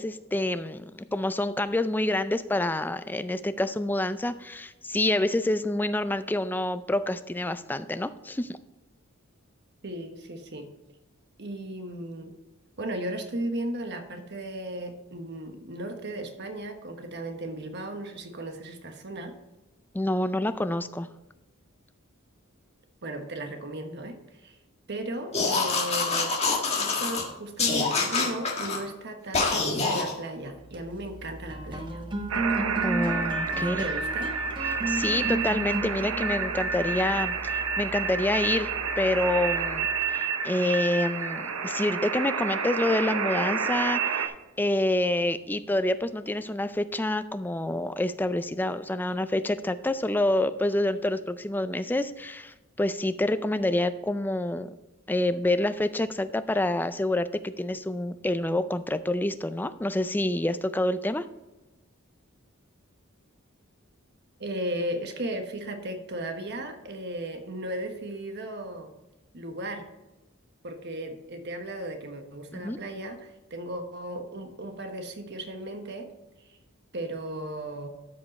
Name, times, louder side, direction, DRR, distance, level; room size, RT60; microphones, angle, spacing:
voice 1, 0.0-8.6 19.9-21.1 32.8-33.8 34.9-54.7 55.1-61.3 72.5-72.8, left 1 dB, 10° left, 12 dB, 0.4 m, -27 dB
voice 2, 9.8-10.7 11.4-12.4 12.8-19.4 23.0-24.6 24.9-26.3 26.6-32.0 33.6-34.3 64.4-68.9 69.3-69.9 70.6-76.1 76.9-77.9, right 1 dB, 55° right, 6 dB, 1.2 m, -36 dB
sound 1, 25.3-27.2 27.6-28.8 29.3-30.1, left 4 dB, 30° left, 1.6 m, -26 dB
sound 2, 30.5-40.1, right 2 dB, 25° right, 1.0 m, -35 dB
sound 3, 32.3-44.3, right 5 dB, 90° right, 0.8 m, -29 dB
13.0 x 5.3 x 4.2 m, 1.1 s
head